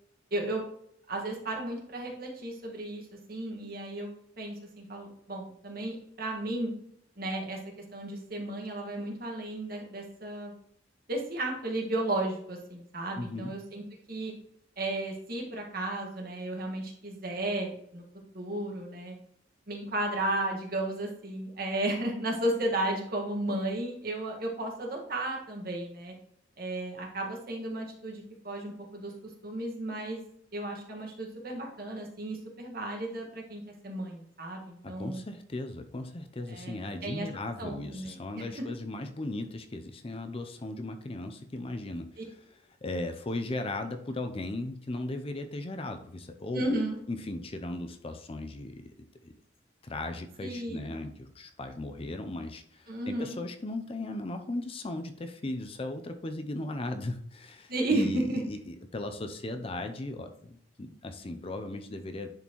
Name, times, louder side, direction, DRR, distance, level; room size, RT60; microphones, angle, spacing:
voice 1, 0.3-0.6 1.1-6.7 7.2-7.6 7.9-10.5 11.1-13.8 14.1-14.3 14.8-18.0 18.3-19.2 19.7-26.1 26.6-29.1 29.4-30.2 30.5-35.2 36.5-37.3 37.6-38.6 42.2-42.3 46.5-47.0 50.4-50.9 52.9-53.4 57.7-58.4, right 1 dB, 50° right, 0 dB, 1.7 m, -34 dB
voice 2, 13.2-13.6 34.8-42.3 42.8-46.7 47.1-48.9 49.2-49.4 49.8-62.3, left 2 dB, 30° left, 7 dB, 0.5 m, -37 dB
10.5 x 4.3 x 3.0 m, 0.69 s
head